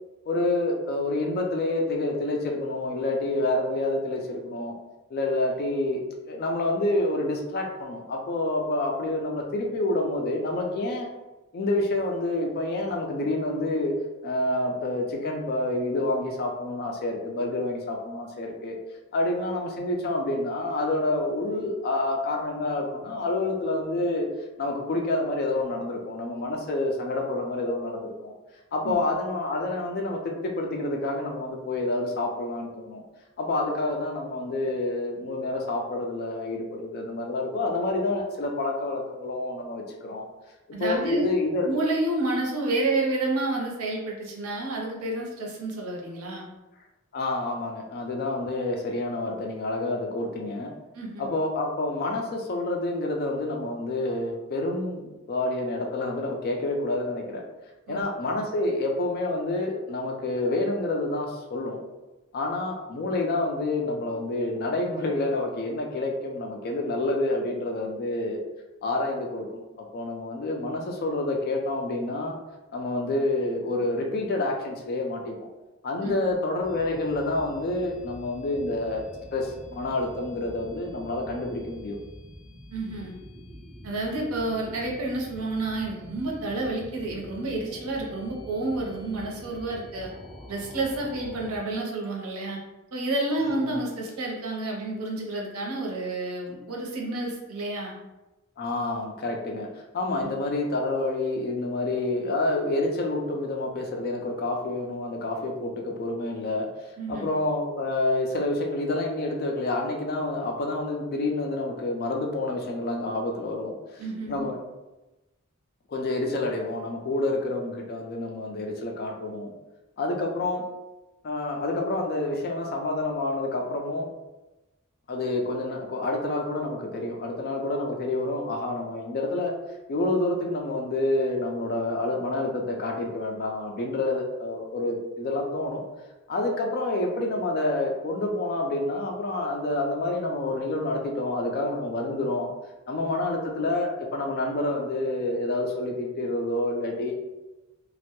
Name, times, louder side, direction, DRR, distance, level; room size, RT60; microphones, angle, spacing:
voice 1, 0.3-4.7 5.1-11.1 11.5-13.9 14.2-18.8 19.1-24.3 24.6-28.3 28.7-33.0 33.4-40.3 40.8-41.7 47.1-50.7 51.2-55.0 55.3-57.4 57.9-61.8 62.3-68.4 68.8-69.5 69.9-72.4 72.7-75.5 75.8-79.1 79.3-82.0 93.4-93.8 98.6-99.7 99.9-106.7 107.1-114.6 115.9-119.5 120.0-120.7 121.2-124.1 125.1-129.5 129.9-135.8 136.3-142.5 142.9-147.1, left 2 dB, 45° left, 1 dB, 0.3 m, -28 dB
voice 2, 40.7-41.3 41.6-46.5 50.9-51.3 57.9-58.0 76.0-76.4 82.7-83.2 83.8-90.1 90.5-92.6 92.9-98.0 100.2-100.3 107.0-107.3 114.0-114.5, right 2 dB, 85° right, -1 dB, 0.6 m, -30 dB
sound 1, 76.6-91.6, equal, 20° right, 1.0 m, -46 dB
2.1 x 2.0 x 2.8 m, 1.0 s
head